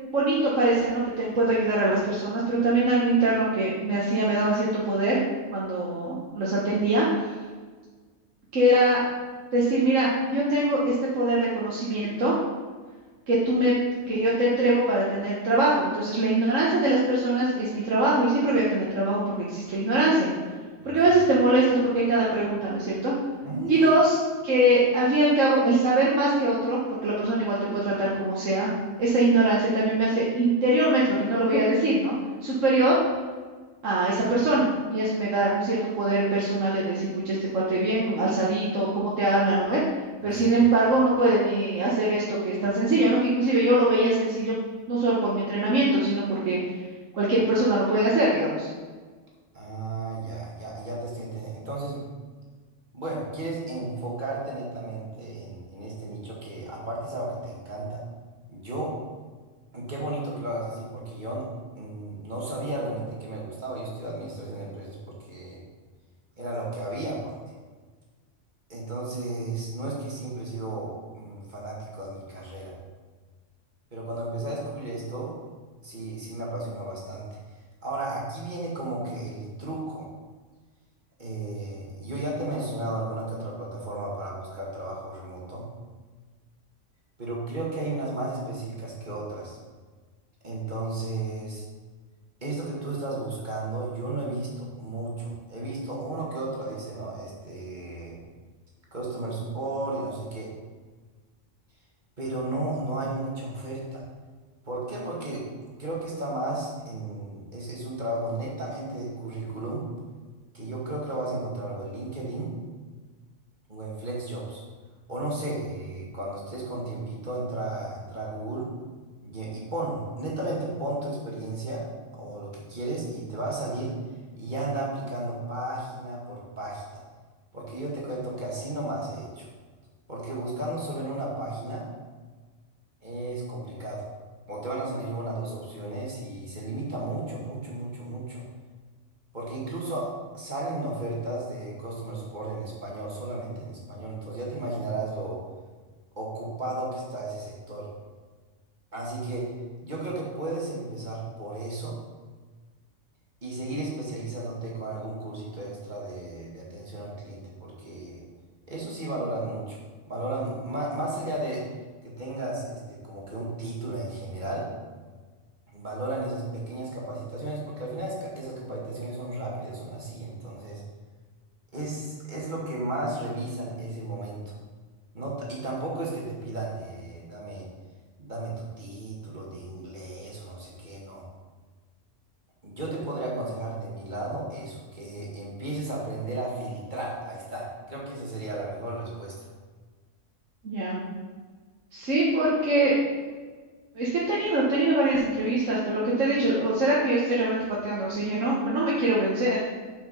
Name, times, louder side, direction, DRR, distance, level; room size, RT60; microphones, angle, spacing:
voice 1, 0.1-5.2 5.5-7.1 8.5-9.0 9.5-12.4 13.3-13.8 14.1-20.3 20.8-23.1 23.7-24.2 24.4-28.7 29.0-32.1 32.4-33.0 33.8-39.8 40.2-44.6 44.9-46.7 47.1-48.7 190.6-191.0 191.9-193.0 193.9-199.6, right 2 dB, 80° right, -5 dB, 1.7 m, -23 dB
voice 2, 23.4-23.9 40.3-40.4 49.5-52.0 52.9-58.0 58.5-59.0 59.7-61.5 61.8-65.6 66.4-67.4 68.7-72.7 73.9-75.3 75.8-77.2 77.8-80.1 81.2-85.6 87.2-89.6 90.4-91.6 92.4-98.2 98.9-100.5 102.2-104.0 104.6-109.9 110.5-112.5 113.7-114.6 115.1-118.7 119.2-121.9 122.1-124.0 124.4-127.0 127.5-129.5 130.1-131.9 133.0-134.1 134.5-138.4 139.3-145.4 146.2-147.9 148.9-149.5 149.8-152.0 153.4-158.2 158.7-159.8 160.1-161.6 162.0-164.7 165.7-170.8 171.7-174.4 175.1-177.7 178.2-181.2 182.6-189.5, right 2 dB, 35° right, -4 dB, 2.3 m, -34 dB
7.2 x 5.9 x 5.6 m, 1.4 s
omnidirectional pair, 1.3 m